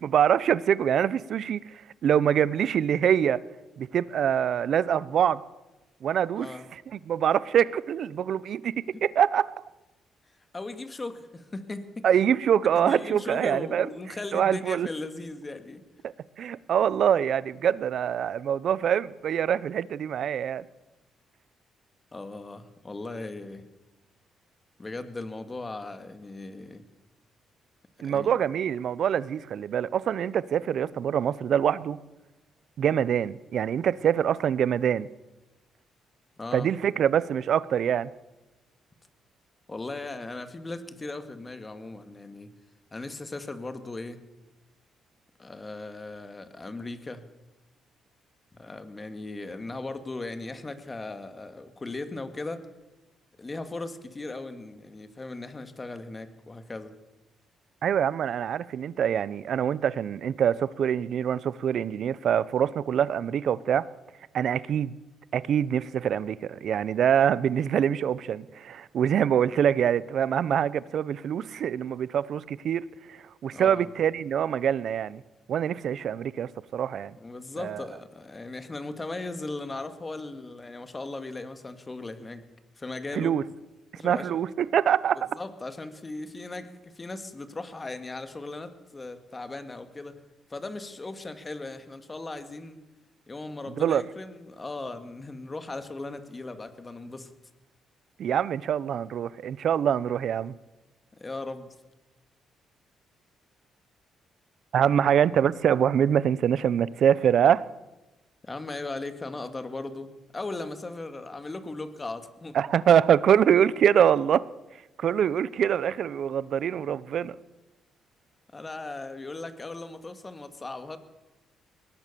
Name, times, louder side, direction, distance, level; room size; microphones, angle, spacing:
voice 1, 0.0-3.4 3.8-5.4 6.0-9.6 12.0-13.9 14.3-14.9 16.4-20.7 28.0-32.0 32.8-35.1 36.5-38.1 57.8-63.9 64.3-64.9 65.3-75.2 75.5-77.1 77.6-77.8 83.1-83.4 83.9-85.3 93.8-94.0 98.2-100.5 104.7-107.7 112.5-114.5 115.0-117.3, right 9 dB, 65° right, 0.8 m, -24 dB
voice 2, 6.3-6.6 8.9-9.0 10.5-12.1 12.9-15.8 22.1-23.7 24.8-26.8 28.0-28.3 36.4-36.7 39.7-42.5 42.9-44.2 45.4-47.2 48.5-52.7 53.4-56.9 73.5-73.9 77.2-82.4 82.8-83.3 84.0-84.4 85.3-90.2 90.5-92.8 93.3-97.3 101.2-101.7 108.4-112.6 118.5-121.0, left 2 dB, 25° left, 2.1 m, -38 dB
21.0 x 18.5 x 6.9 m
cardioid pair, 90°, 0 cm